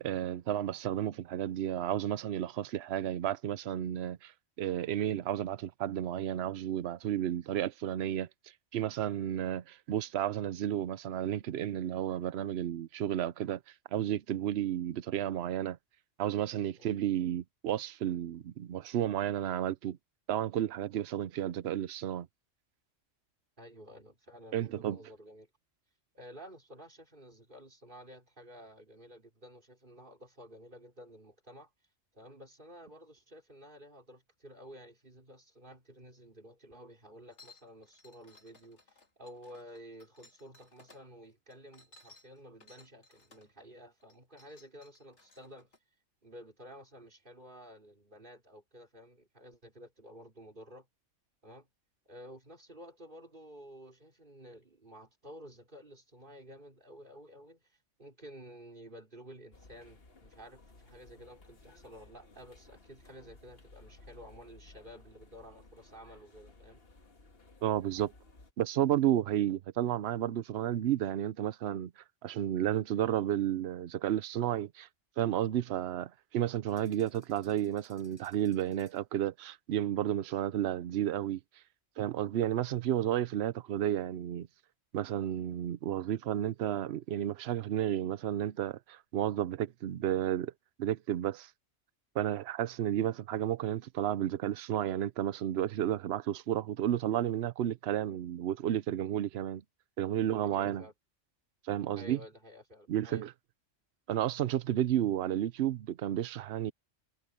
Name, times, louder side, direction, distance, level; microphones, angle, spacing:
voice 1, 0.0-4.3 4.6-8.3 8.7-13.6 13.9-15.8 16.2-20.0 20.3-22.3 24.5-25.0 67.6-68.1 68.6-74.9 75.2-81.4 82.0-84.5 84.9-90.5 90.8-91.5 92.1-99.6 100.0-100.8 101.6-102.2 102.9-103.3 104.1-106.7, right 11 dB, 65° right, 0.9 m, -32 dB
voice 2, 23.6-25.5 26.1-31.7 32.1-45.7 46.2-50.9 51.4-51.7 52.1-66.8 100.2-100.9 101.9-103.3, equal, 45° right, 4.7 m, -52 dB
sound 1, 37.3-41.0 41.5-43.5 44.0-45.8, left 3 dB, 70° left, 3.1 m, -60 dB
sound 2, 59.5-68.5, left 2 dB, 55° left, 2.1 m, -58 dB
sound 3, 76.7-79.2, left 1 dB, 20° left, 5.8 m, -66 dB
omnidirectional pair, 1.2 m